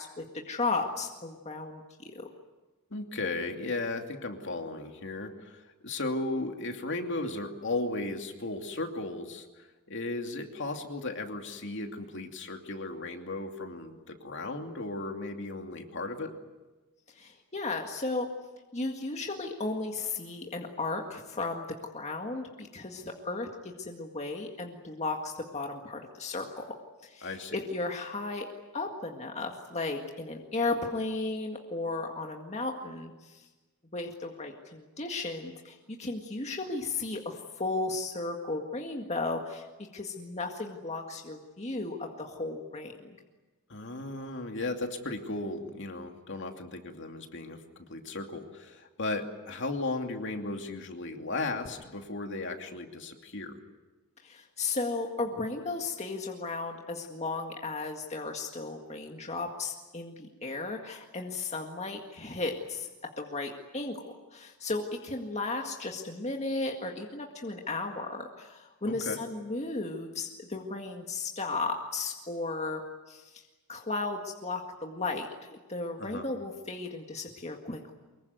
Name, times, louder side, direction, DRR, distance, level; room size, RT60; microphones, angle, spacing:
voice 1, 0.0-1.8 2.1-2.3 17.1-18.3 18.7-26.6 27.0-28.5 28.7-33.5 33.9-39.7 39.9-43.2 54.2-62.9 63.2-64.0 64.3-72.8 73.1-73.4 73.7-75.3 75.7-77.9, left 3 dB, 30° left, 2 dB, 1.9 m, -35 dB
voice 2, 2.9-16.3 27.2-27.6 43.7-53.6 68.9-69.2 76.0-76.2, left 2 dB, 55° left, 4 dB, 2.6 m, -36 dB
24.5 x 22.0 x 9.4 m, 1.2 s
head